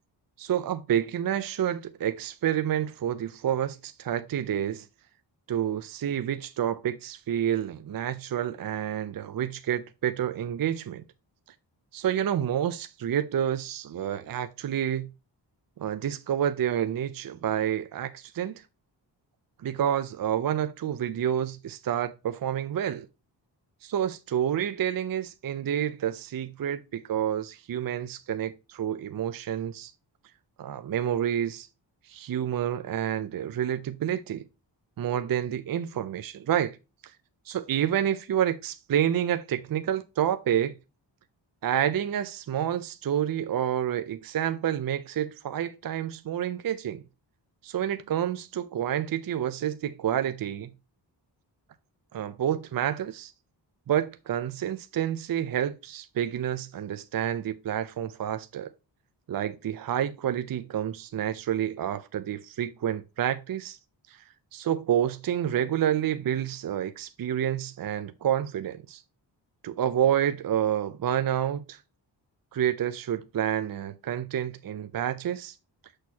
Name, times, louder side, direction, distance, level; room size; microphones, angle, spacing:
voice 1, 0.4-4.9 5.5-11.0 11.9-15.1 15.8-18.6 19.6-23.1 23.8-29.9 30.6-31.7 32.1-34.4 35.0-36.8 37.0-37.1 37.5-40.7 41.6-47.0 47.6-50.7 52.1-53.3 53.9-58.7 59.3-63.8 64.1-64.2 64.5-69.0 69.6-71.8 72.5-75.6, right 10 dB, 50° right, 0.5 m, -29 dB
6.4 x 6.2 x 2.8 m
cardioid pair, 80°, 44 cm